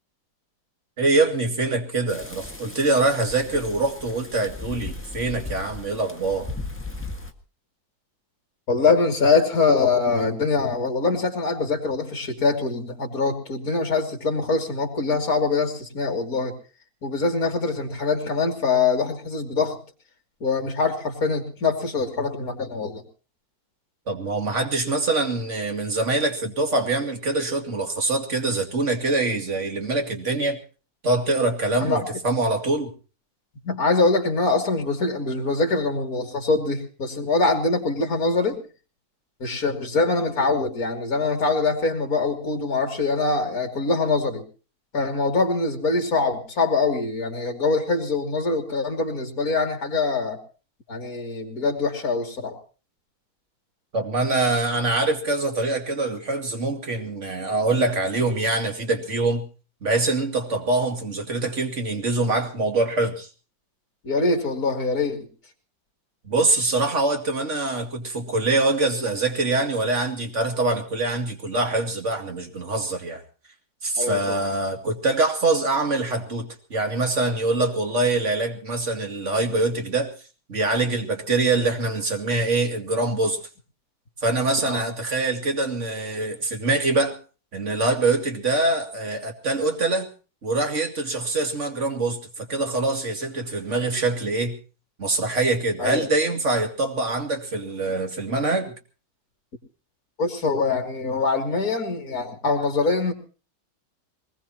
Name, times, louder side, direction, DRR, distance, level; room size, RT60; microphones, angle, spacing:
voice 1, 1.0-6.5 24.1-30.6 31.0-32.9 53.9-59.5 59.8-63.3 66.2-73.2 73.8-80.1 80.5-83.4 84.2-87.2 87.5-90.1 90.4-94.6 95.0-98.7, right 2 dB, 40° right, 5 dB, 2.7 m, -24 dB
sound 1, 2.1-7.3, left 3 dB, 5° left, 1.5 m, -37 dB
voice 2, 8.7-16.5 17.0-19.8 20.4-23.0 31.8-32.1 33.6-38.6 39.4-44.4 44.9-50.4 50.9-52.6 64.0-65.2 74.0-74.4 84.6-84.8 95.8-96.1 100.2-103.1, left 3 dB, 50° left, 5 dB, 3.2 m, -23 dB
22.5 x 20.5 x 2.9 m, 0.37 s
omnidirectional pair, 2.0 m